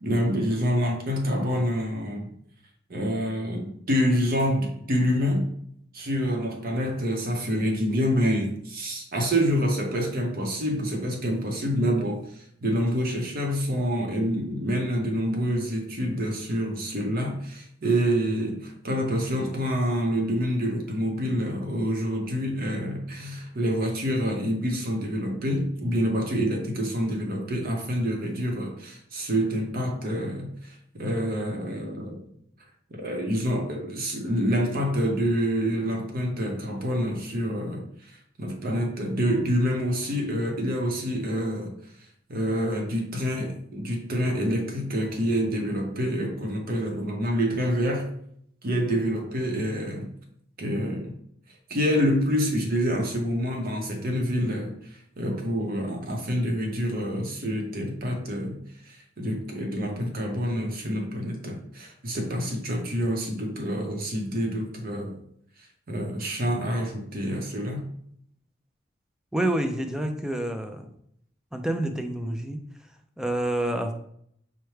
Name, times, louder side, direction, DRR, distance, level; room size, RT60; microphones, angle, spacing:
voice 1, 0.0-2.3 2.9-5.5 5.9-12.2 12.6-32.2 32.9-37.8 38.4-41.7 42.3-48.1 48.6-50.1 50.6-51.1 51.7-54.7 55.2-58.6 58.9-65.2 65.9-67.8, equal, 50° right, 2 dB, 0.8 m, -27 dB
voice 2, 69.3-70.9 71.5-72.6 73.2-73.9, right 1 dB, 5° right, 6 dB, 0.3 m, -28 dB
5.7 x 2.2 x 3.2 m, 0.69 s
head